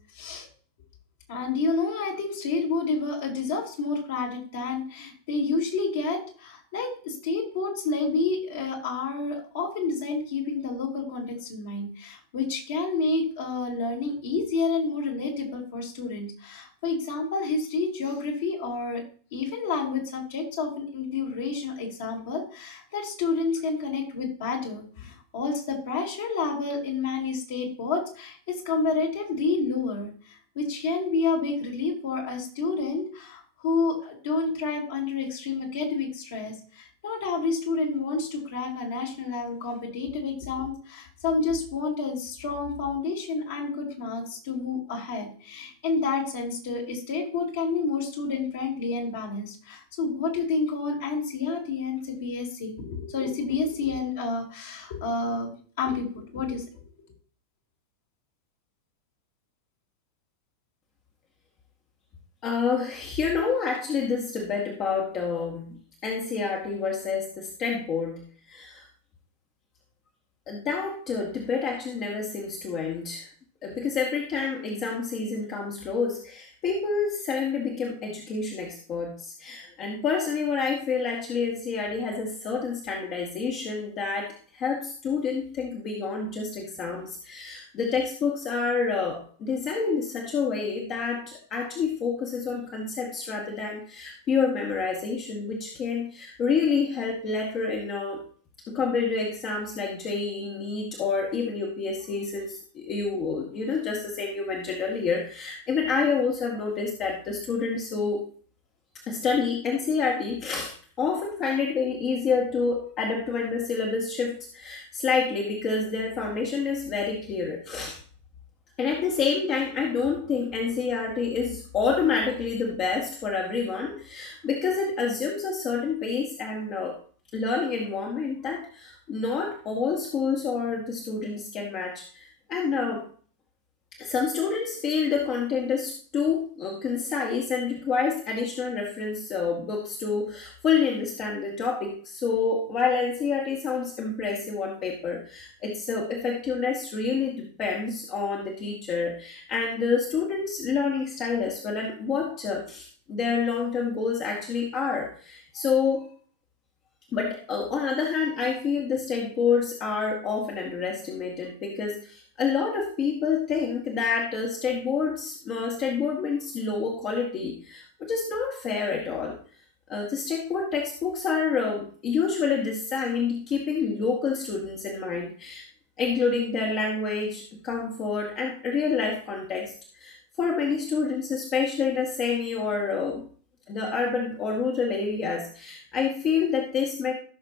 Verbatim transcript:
And you know, I think state board dev- uh, deserves more credit than they usually get. Like state boards levy uh, are often designed keeping the local context in mind, which can make uh, learning easier and more relatable for students. For example, history, geography, or even language subjects often include regional example that students can connect with better. Also, the pressure level in many state boards is comparatively lower, which can be a big relief for a student who don't thrive under extreme academic stress. Not every student wants to crack a national level competitive exams. Some just want a strong foundation and good marks to move ahead. In that sense, the state board can be more student friendly and balanced. So, what do you think on N C R T and C B S E? Sorry, C B S E and uh, uh, M P board. What do you say? Uh, you know, actually, this debate about um, N C R T versus the state board, that uh, debate actually never seems to end. Uh, because every time exam season comes close, people suddenly become education experts. And personally, what I feel actually N C R T has a certain standardization that helps students think beyond just exams. The textbooks are uh, designed in such a way that actually focuses on concepts rather than pure memorization, which can really help later in uh, competitive exams like J E E, NEET, or even U P S C. Since you you know just the same you mentioned earlier, even I also have noticed that the students who study N C R T often find it very easier to adapt when the syllabus shifts slightly because their foundation is very clear. And at the same time, I don't think N C R T is automatically the best for everyone because it assumes a certain pace and uh, learning environment that not all schools or the students can match. And uh, some students feel the content is too uh, concise and requires additional reference uh, books to fully understand the topic. So, while N C R T sounds impressive on paper, its uh, effectiveness really depends on the teacher and the students' learning style as well, and what uh, their long term goals actually are. So, but uh, on other hand, I feel the state boards are often underestimated because a lot of people think that uh, state boards uh, state board means lower quality, which is not fair at all. Uh, the state board textbooks are uh, usually designed keeping local students in mind, including their language, comfort, and real life context. For many students, especially in the semi or uh, the urban or rural areas, I feel that this makes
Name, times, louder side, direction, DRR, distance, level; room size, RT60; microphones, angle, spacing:
voice 1, 0.1-0.5 1.3-19.0 19.3-55.5 55.8-56.6, left 4 dB, 55° left, -1 dB, 3.8 m, -29 dB
voice 2, 62.4-65.7 66.0-68.2 68.5-68.9 70.5-73.3 73.6-98.2 98.7-108.3 109.1-118.0 118.8-127.0 127.3-133.0 134.0-156.1 157.1-169.4 169.9-175.6 176.0-183.2 183.7-187.1, left 5 dB, 35° left, 0 dB, 2.0 m, -28 dB
16.5 x 6.8 x 2.9 m, 0.43 s
figure-of-eight pair, 90°, 0 cm